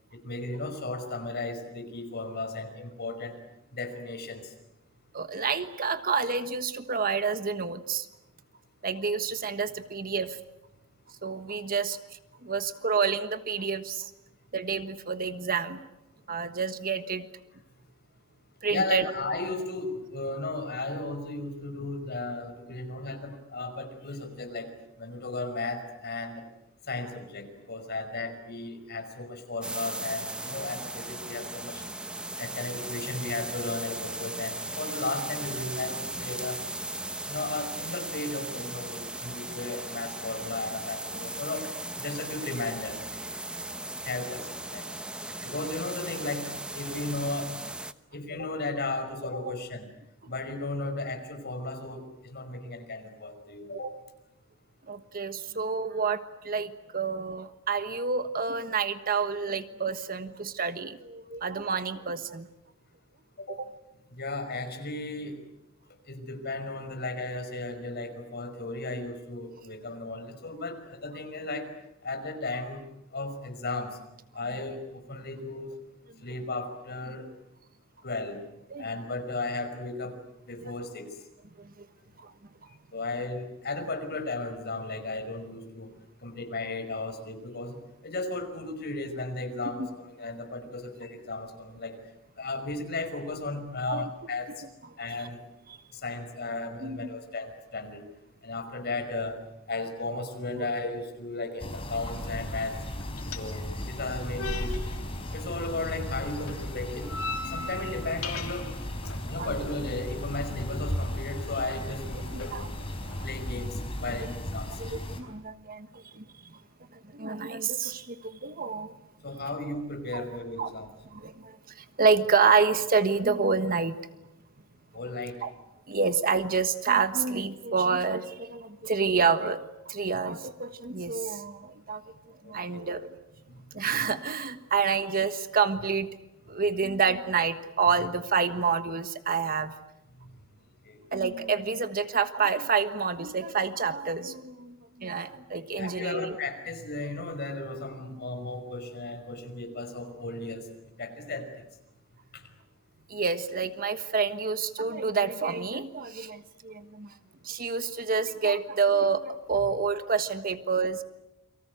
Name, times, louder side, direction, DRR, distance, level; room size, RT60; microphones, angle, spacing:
voice 1, 0.2-3.3 3.7-4.5 18.7-24.7 25.0-26.4 26.9-31.8 32.4-36.6 37.3-41.7 42.0-43.0 44.0-44.9 45.4-47.5 48.1-49.9 50.3-53.9 63.4-63.6 64.1-65.4 66.1-71.7 72.0-72.8 73.1-74.0 74.3-75.7 76.2-77.3 78.0-78.4 78.8-80.2 80.5-81.1 82.9-85.9 86.2-87.8 88.0-92.0 92.4-94.5 95.0-95.4 95.9-98.0 98.4-99.4 99.7-102.8 103.4-104.7 105.3-107.1 107.4-108.7 109.3-112.5 113.2-114.8 119.2-120.9 124.9-125.4 132.4-132.9 133.5-133.6 140.8-141.0 145.8-150.7 151.0-151.5 152.3-152.4, left 2 dB, 50° left, 6 dB, 5.4 m, -35 dB
voice 2, 5.1-8.1 8.8-10.4 11.2-12.0 12.4-14.1 14.5-15.8 16.3-17.3 18.6-19.1 50.2-50.3 54.9-62.5 63.5-63.7 78.7-78.9 80.6-80.7 81.6-81.7 82.2-82.3 89.8-89.9 93.9-94.1 96.8-97.1 100.6-100.7 107.5-107.7 109.4-109.5 112.3-112.7 113.0-113.2 114.8-116.6 117.1-118.9 120.1-120.2 120.6-120.7 121.1-123.9 125.4-125.5 125.9-129.6 129.9-132.0 132.3-133.1 133.7-136.1 136.5-139.7 141.1-146.3 153.1-157.1 157.4-161.0, right 5 dB, 45° right, 11 dB, 1.4 m, -28 dB
sound 1, 29.6-47.9, right 1 dB, 5° right, 1.0 m, -37 dB
sound 2, 101.6-115.2, equal, 25° left, 4.6 m, -36 dB
sound 3, 102.0-113.5, left 3 dB, 90° left, 3.0 m, -42 dB
30.0 x 24.0 x 8.1 m, 0.89 s
head